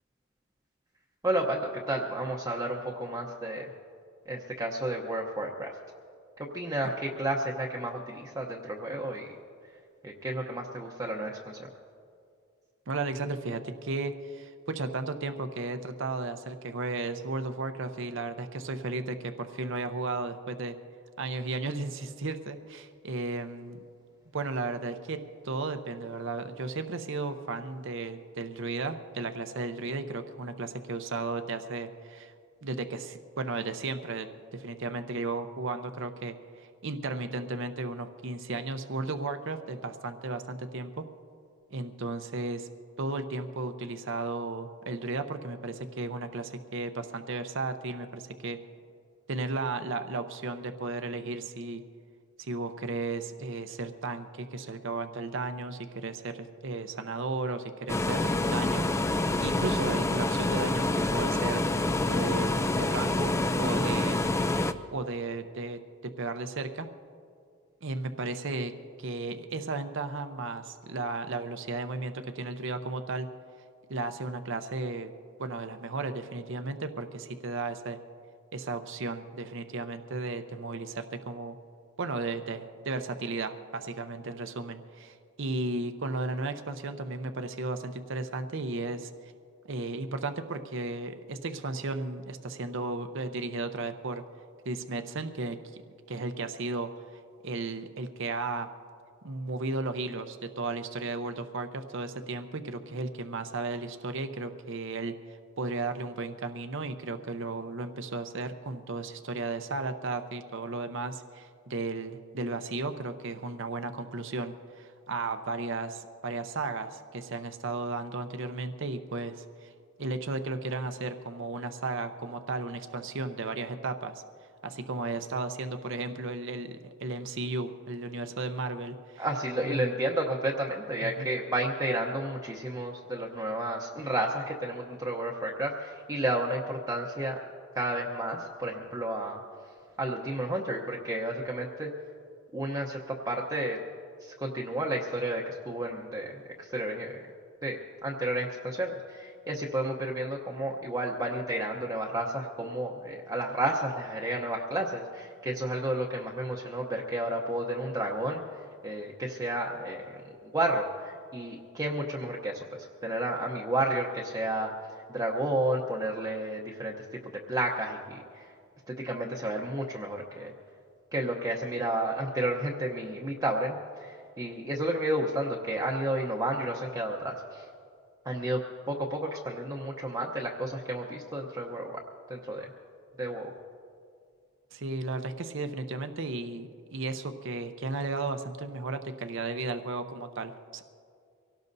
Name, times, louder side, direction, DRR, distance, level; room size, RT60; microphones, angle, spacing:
voice 1, 1.2-3.7 4.3-5.7 6.4-9.3 10.0-11.7 129.2-137.4 137.7-139.4 140.0-141.9 142.5-143.8 144.2-147.2 147.6-164.7 165.1-167.0 167.5-168.5 168.9-170.5 171.1-177.7 178.2-178.6 178.9-182.0 182.3-182.7 183.2-183.5, right 1 dB, 15° right, -1 dB, 0.8 m, -31 dB
voice 2, 12.9-20.7 21.2-23.8 24.3-25.2 25.4-32.3 32.6-34.3 34.5-41.0 41.7-42.7 43.0-48.6 49.3-51.8 52.4-61.6 62.1-64.2 64.9-66.9 67.8-68.7 69.0-73.3 73.9-75.1 75.4-78.0 78.5-81.6 82.0-89.3 89.7-94.2 94.6-95.8 96.1-98.7 99.2-105.1 105.6-119.7 120.0-124.1 124.6-129.3 129.7-129.9 131.0-131.3 184.7-190.8, right 3 dB, 65° right, 8 dB, 0.7 m, -34 dB
sound 1, 57.9-64.7, left 2 dB, 15° left, 0.4 m, -27 dB
24.5 x 17.5 x 2.7 m, 2.3 s
head